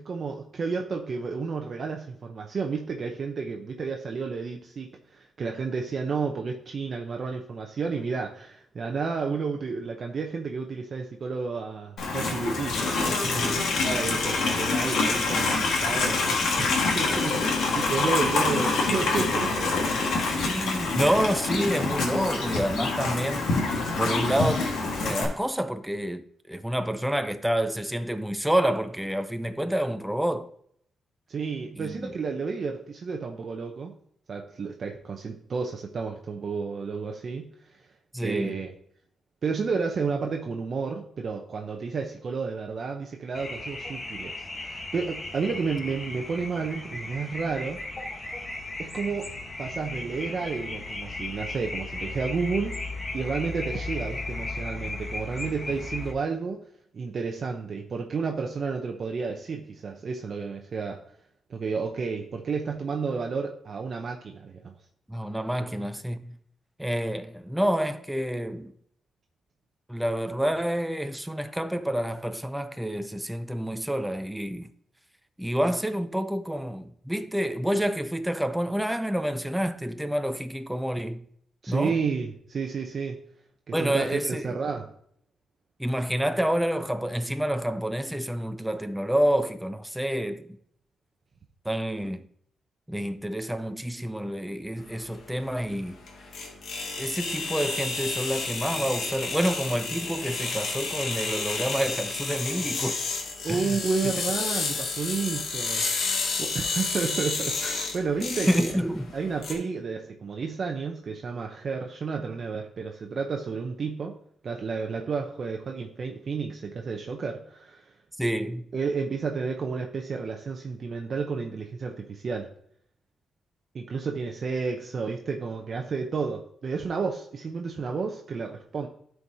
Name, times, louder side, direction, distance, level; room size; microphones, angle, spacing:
voice 1, 0.0-16.7 16.9-20.1 31.3-33.9 34.3-37.5 38.2-38.7 39.4-47.8 48.8-52.8 53.1-56.6 56.9-61.0 61.5-64.7 81.6-83.2 83.7-84.9 103.4-108.7 109.1-114.2 114.4-117.8 118.7-122.5 123.7-128.9, right 5 dB, 50° right, 0.7 m, -31 dB
Livestock farm animals working animals, 12.0-25.3, left 3 dB, 80° left, 1.6 m, -26 dB
voice 2, 13.2-13.6 15.8-16.0 20.4-23.5 24.0-24.7 25.0-30.5 31.8-32.1 38.1-38.6 65.1-66.3 66.8-68.7 69.9-74.7 75.4-81.2 81.7-82.0 83.7-84.6 85.8-90.5 91.7-92.2 92.9-96.0 97.0-103.1 103.5-103.7 104.0-104.1 108.2-109.1 118.2-118.7, equal, 5° right, 0.5 m, -28 dB
sound 1, 43.3-56.1, left 2 dB, 25° left, 1.1 m, -36 dB
sound 2, 94.8-109.5, left 4 dB, 65° left, 1.5 m, -31 dB
12.0 x 4.6 x 2.8 m
cardioid pair, 110°, 0 cm